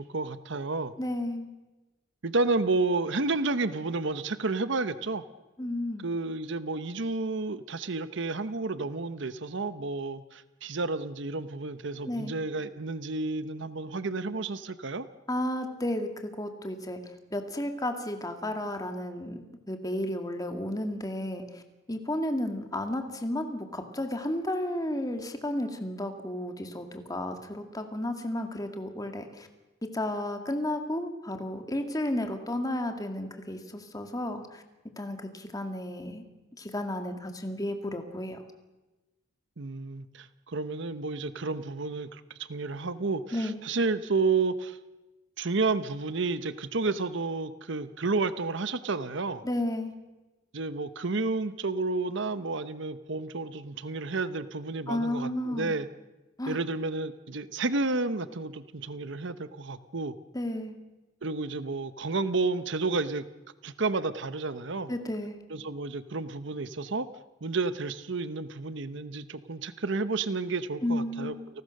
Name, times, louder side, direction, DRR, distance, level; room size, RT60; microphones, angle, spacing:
voice 1, 0.0-0.9 2.2-5.2 6.0-15.1 39.6-44.8 45.4-49.4 50.5-55.9 56.5-60.1 61.2-63.2 63.6-64.9 65.5-67.1 67.4-71.6, right 3 dB, 65° right, 13 dB, 1.0 m, -31 dB
voice 2, 1.0-1.5 5.6-6.1 12.1-12.3 15.3-17.0 17.3-21.6 21.9-29.5 29.8-34.6 35.0-36.2 36.6-38.4 43.3-43.6 49.4-49.9 54.9-55.8 56.4-56.6 60.3-60.8 64.9-65.4 70.8-71.4, left 1 dB, 20° left, 5 dB, 2.3 m, -32 dB
29.5 x 19.0 x 6.6 m, 1.1 s
head